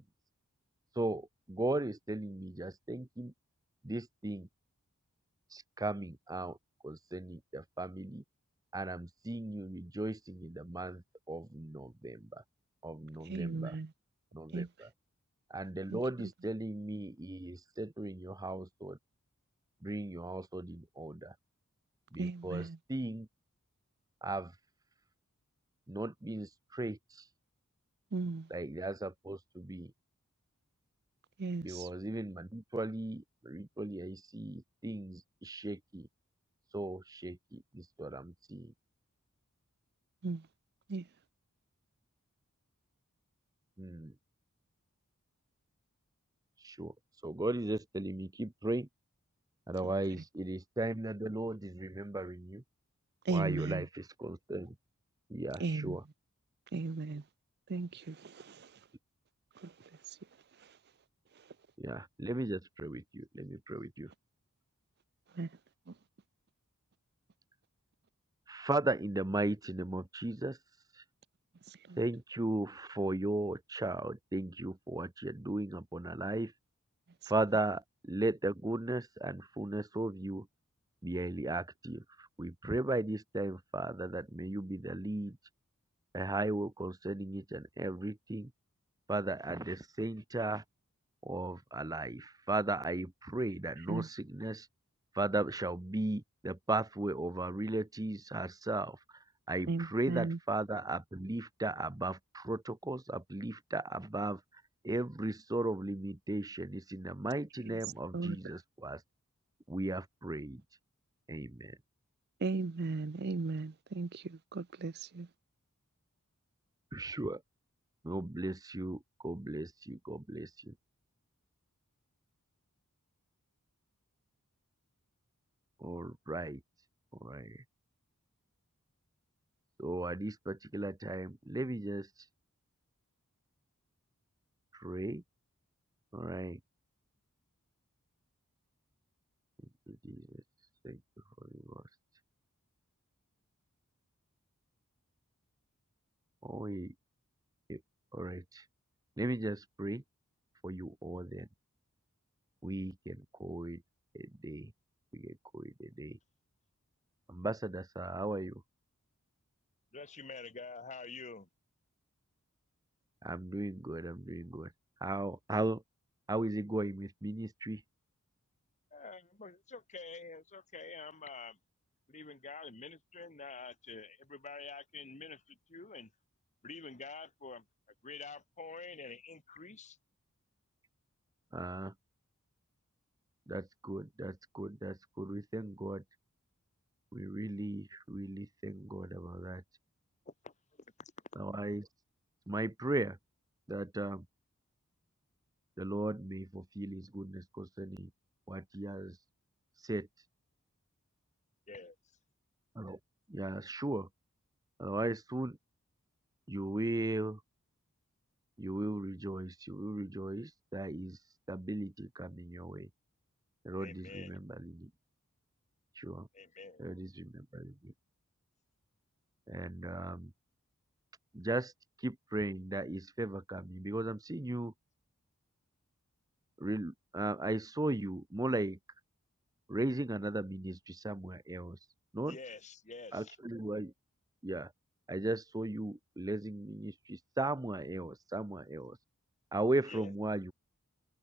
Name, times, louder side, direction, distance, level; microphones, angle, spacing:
voice 1, 1.0-3.3 3.8-4.5 5.5-6.6 6.8-8.2 8.7-11.0 11.3-12.4 12.8-13.7 14.3-14.9 15.5-19.0 19.8-21.3 22.1-23.3 24.2-24.5 25.9-27.2 28.5-29.9 31.6-36.1 36.7-38.7 43.8-44.1 46.6-46.9 47.2-48.9 49.7-52.6 53.3-54.7 55.3-56.0 61.8-64.1 68.5-70.6 72.0-76.5 77.3-77.8 78.1-80.5 81.0-85.3 86.1-88.5 89.1-90.6 91.2-94.7 95.1-99.0 99.5-104.4 104.8-109.0 109.7-110.6 111.3-111.8 116.9-117.4 118.0-120.7 125.8-126.6 127.2-127.6 129.8-132.1 134.7-135.2 136.1-136.6 140.0-140.2 140.8-141.0 141.5-141.8 146.4-146.9 147.7-147.8 148.1-148.6 149.2-150.0 150.6-151.5 152.6-153.8 154.1-154.7 155.1-156.2 157.3-158.6 163.2-164.7 165.0-165.8 166.3-167.8 181.5-181.9 183.5-186.0 187.1-189.6 191.4-191.8 192.5-193.2 193.7-194.2 195.8-198.1 198.5-199.2 199.8-200.1 202.8-203.0 203.3-204.1 204.8-205.6 206.5-207.4 208.6-211.2 211.5-212.9 213.6-214.9 216.0-216.3 216.8-217.7 219.5-220.3 221.3-221.7 222.0-224.7 226.6-228.8 229.7-231.8 232.1-232.4 233.1-233.9 234.4-234.7 235.1-239.0 239.5-240.5, right 2 dB, 15° right, 0.8 m, -37 dB
voice 2, 13.2-13.9 14.5-14.7 15.9-16.3 22.2-22.8 28.1-28.5 31.4-31.9 40.2-40.5 40.9-41.1 53.2-53.9 55.6-56.0 56.7-57.2 57.7-58.8 59.6-60.2 60.6-60.8 61.4-61.5 65.3-65.6 65.9-66.0 71.7-72.0 77.2-77.3 93.9-94.1 99.7-100.4 107.7-107.8 108.1-108.5 112.4-115.3, right 3 dB, 50° right, 0.6 m, -37 dB
voice 3, 159.9-161.5 168.9-171.6 172.1-176.1 176.6-177.7 178.0-180.0 190.3-190.5 191.0-191.1 201.7-202.0 213.8-214.4 216.3-216.8 232.3-233.4 239.9-240.1, left 4 dB, 35° left, 2.0 m, -47 dB
head